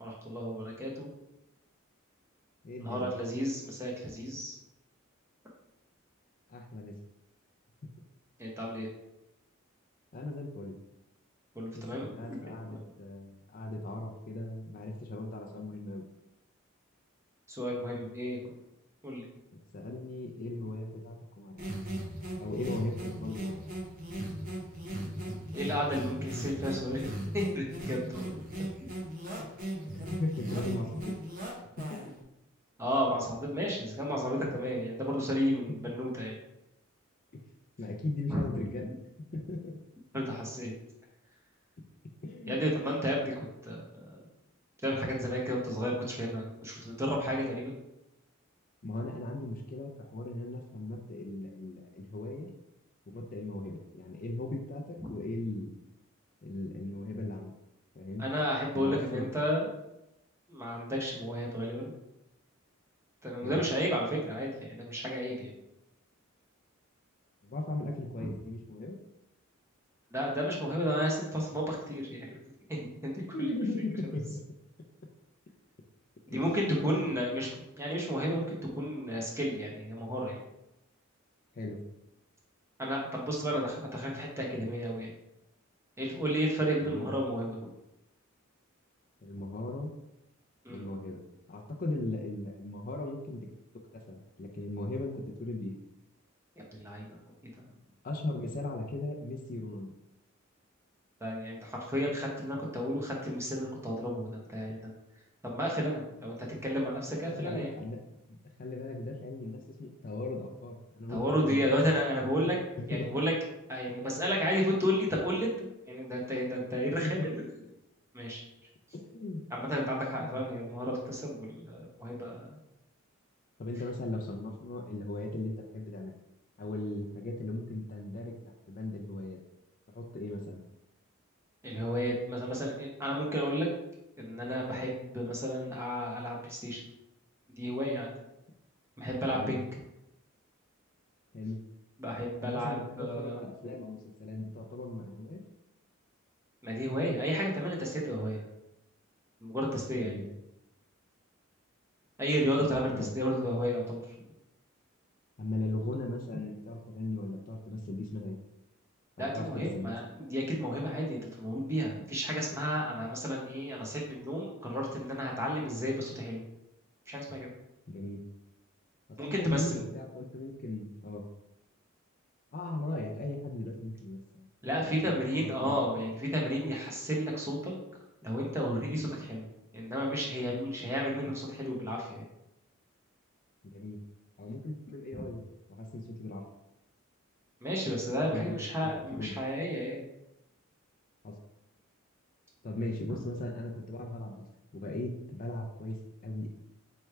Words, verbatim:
ورحمة الله وبركاته. نهارك لذيذ، مساك لذيذ. احمد اسم. انت عامل ايه؟ انا زي الفل. كله في لسه تمام؟ كنت قاعد في قعده قعده عرب كده، ما عرفتش ارد على سؤال مهم قوي. سؤال مهم ايه؟ قول لي. اتسالني ايه الهوايات بتاعتك وما او ايه موهبتك برضه اصلا. ايه القعدة اللي ممكن تسيب فيها سؤال؟ بجد والله. بتلعب مع صاحبتي. اه مع صاحبتك ماشي، اذا كان مع صاحبتك تمام يعني، ده برضه سليم بنوتة يعني. ما اكيد دي مش قعده رجاله. انت حسيت يا ابني؟ طب ما انت يا ابني كنت آه، بتعمل حاجات زمان كده وانت صغير كنتش فاهمها، مش كنت بتدرب حاجة تقريبا؟ ما هو انا انا عندي مشكله في حوار ان انا افهم مبدا ال... ال... الهوايه ومبدا الموهبه، يعني ايه الهوبي بتاعتك وايه ال... ال... الموهبه اللي عندك، فاهم؟ انا احب اقول لك ان فاصلا. انت ما عندكش مواهب غالبا. تمام، وده مش عيب على فكرة، عادي يعني، ده مش حاجة عيب يعني. بعرف اعمل اكل كويس، دي مش موهبه. لا ده مش موهبة، ده انا اسف في المطبخ كتير يعني. دي كل الفكرة بس. دي ممكن تكون مش يعني مش موهبة، ممكن تكون سكيل يعني، هي مهارة يعني. حلو. انا طب بص بقى، انا دخ- هدخلك في حتة أكاديمية أوي يعني. ايه الف- قول لي ايه الفرق بين المهارة ايه والموهبة بقى؟ المهاره مم. والموهبه؟ اعتقد ال- ال- المهاره ممكن تك- تكتسب، لكن الموهبه انت بتتولد بيها. يا ابن اللعيبة، ايه ده؟ اشهر مثال على كده ميسي ورونالدو. ده يعني انت حرفيا خدت اللي انا كنت هقوله، خدت المثال اللي كنت هضربه ده بتاع يعني ده. طب ما اقفل انا، لو انت هتتكلم عن نفسك اقفل لا انا يعني. لا ده، خلي بالك ده في علم النفس اسمه توارد افكار، انا ممكن تورط ايه اقول. دلوقتي؟ انا انا بقول لك يعني، بقول لك يعني بسألك عادي، المفروض تقول لي طب قول لي انت يعني، ده انت ده انت ايه الرخامة دي؟ ماشي. عامة انت عندك حق فعلا، هي المهارة تكتسب والموهبة. طب انت مثلا لو صنفنا الهوايات اللي انت بتحب تعملها او الحاجات اللي ممكن تندرج تحت بند الهوايات، تحط ايه مثلا؟ الهوايات مثلا مثلا إيه؟ انا ممكن اقول لك ان انا بحب مثلا أع- العب بلاي ستيشن، دي هواية عندي. بحب العب حلو. بينج. حلو. بحب طب مثلا العب تتفرج آه، على افلام او مسلسلات، دي تعتبر م- هوايه؟ ما دي هواية، اي حاجة بتعملها تسلية تبقى هواية، مجرد تسلية يعني. حلو. اي رياضة بتلعبها طب تسلية برضه تبقى هواية يعتبر. اما للغنى مثلا، بتعرف تغني ولا بتعرف تمثل، دي اسمها ايه؟ او لا دي بتعرف موهبة، ترسم ما مثلا؟ دي اكيد موهبة عادي، انت بتبقى مولود بيها، مفيش حاجة اسمها انا مثلا ايه، انا صحيت من النوم قررت ان انا هتعلم ازاي يبقى صوتي حلو، مفيش حاجة اسمها كده. جميل. اصل انت ممكن قلت بينج تمثل. وبتاع، فقلت ممكن اه اه على رايك اي حد دلوقتي ممكن يمثل، لا في يعني تمرين، الموضوع. اه يعني في تمرين يحسن لك صوتك لو انت اوريدي صوتك حلو، انما مش هي مش هيعمل منك صوت حلو بالعافيه يعني. جميل. او ممكن تستخدم اي اي وحسن صوتي بالعافيه. ماشي بس ده حاجه مش ح... مش مش ممكن. حقيقيه يعني. حصل. طب ماشي، بص مثلا انا كنت بعرف العب باسكت وبقيت بلعب كويس قوي،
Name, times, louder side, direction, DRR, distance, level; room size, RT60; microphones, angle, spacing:
voice 1, 0.0-1.1 2.8-4.6 8.4-8.9 11.5-12.8 17.5-18.4 19.0-19.3 25.5-28.4 32.8-36.4 38.3-38.6 40.1-40.7 42.5-44.2 44.8-47.8 55.0-55.1 58.2-59.7 60.5-61.9 63.2-65.5 68.2-68.3 70.1-72.4 72.7-73.5 76.3-77.5 77.8-80.4 82.8-85.1 86.0-87.6 90.6-90.8 96.7-97.2 101.2-104.9 105.4-107.8 111.1-112.6 112.9-113.3 113.7-117.5 118.1-118.4 119.5-122.6 131.6-133.7 134.2-136.8 137.6-138.1 139.0-139.6 142.0-143.4 146.6-148.4 149.4-150.2 152.2-154.0 159.2-166.4 167.1-167.5 169.2-169.8 174.6-177.7 178.2-182.3 187.6-190.0 193.1-193.2, equal, 10° right, -2 dB, 0.9 m, -32 dB
voice 2, 2.6-3.2 6.5-7.0 7.8-7.9 10.1-10.8 11.7-16.0 19.7-21.5 22.4-23.6 29.8-31.1 31.8-32.1 34.1-34.2 35.4-35.5 37.3-37.4 37.8-38.9 39.3-39.7 42.2-42.6 48.8-52.5 53.1-55.7 56.4-57.5 58.0-58.3 58.7-59.3 63.4-63.6 67.4-69.0 73.3-74.4 76.3-76.7 81.5-81.8 86.8-87.1 89.2-89.9 90.7-91.2 91.5-93.4 93.9-95.8 98.0-99.9 107.3-108.0 108.6-111.6 112.8-113.1 116.8-117.3 118.9-119.4 120.2-120.4 123.6-126.2 126.6-128.3 128.7-129.4 129.9-130.6 139.3-139.6 141.3-141.6 142.4-145.4 149.9-150.2 152.9-153.1 155.4-158.4 159.2-159.9 167.9-168.2 169.1-171.2 172.5-174.5 175.0-175.8 179.2-179.3 183.7-184.0 184.4-185.4 185.7-186.4 188.2-188.9 189.2-189.4 191.2-191.4 192.6-194.4 194.7-196.5, left 2 dB, 40° left, 2 dB, 0.4 m, -38 dB
sound 1, 21.6-32.2, right 1 dB, 40° right, 0.8 m, -38 dB
4.5 x 3.2 x 3.3 m, 0.88 s
head